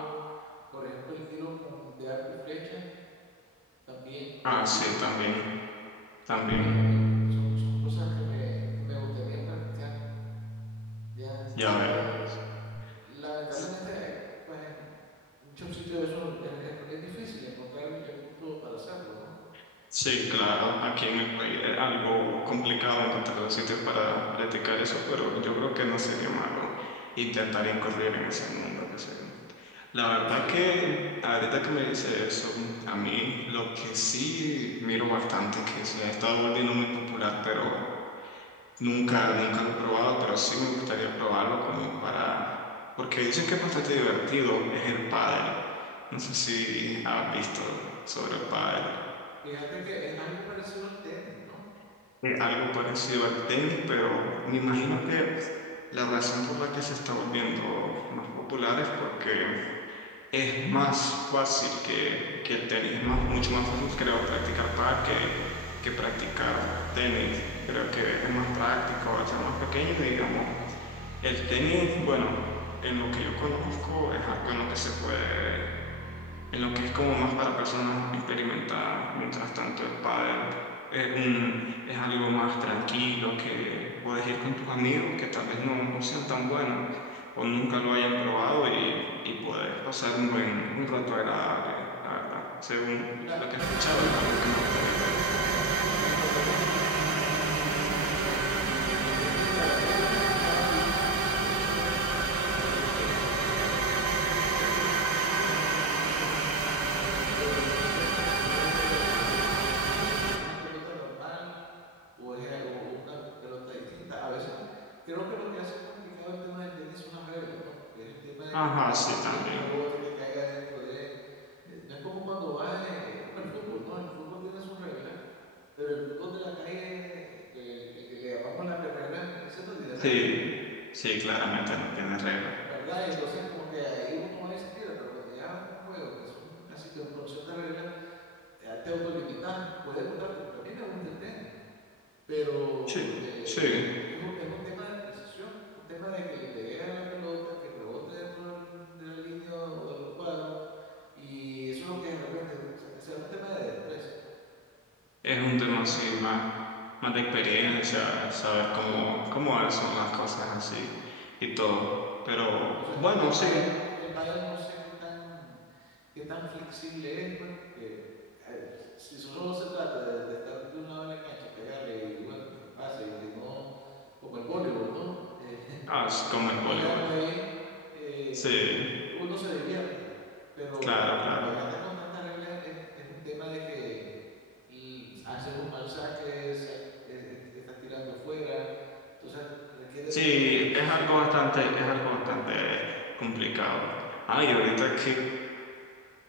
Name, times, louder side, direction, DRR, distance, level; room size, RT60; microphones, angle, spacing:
voice 1, 0.0-2.8 3.9-5.0 6.3-10.0 11.1-12.2 13.0-14.1 14.5-14.9 15.4-19.3 30.4-30.6 49.4-51.6 80.3-80.4 93.3-93.4 93.8-94.1 96.0-98.7 99.0-101.9 102.5-106.6 107.4-111.6 112.2-125.1 125.8-130.3 132.7-138.2 138.6-141.5 142.3-154.1 155.5-155.9 157.3-157.8 158.8-159.1 162.8-166.0 166.3-167.5 167.8-168.0 168.4-173.9 174.2-175.1 175.4-175.8 176.2-177.4 177.9-178.8 179.1-180.1 180.6-180.9 181.3-184.0 184.7-188.9 189.2-189.4 189.7-191.2, equal, 60° right, -6 dB, 1.4 m, -38 dB
voice 2, 4.4-5.4 6.3-6.7 11.6-11.9 19.9-37.8 38.2-38.5 38.8-42.6 43.0-49.0 52.2-55.5 55.9-59.6 59.9-65.3 65.8-70.5 70.8-72.4 72.8-75.7 76.5-80.6 80.9-93.1 93.8-95.5 118.5-119.6 121.7-121.8 130.0-130.5 130.9-132.5 142.9-143.1 143.5-143.8 155.2-156.5 157.0-161.9 162.2-163.6 175.9-177.0 178.3-178.9 180.9-181.5 190.1-195.1, left 2 dB, 85° left, 1 dB, 0.7 m, -29 dB
Bass guitar, 6.5-12.8, equal, 45° left, 0.8 m, -31 dB
sound 1, 63.0-77.2, equal, 40° right, 0.6 m, -38 dB
sound 2, 93.6-110.4, right 3 dB, 85° right, 0.5 m, -28 dB
9.6 x 3.8 x 2.7 m, 2.5 s
head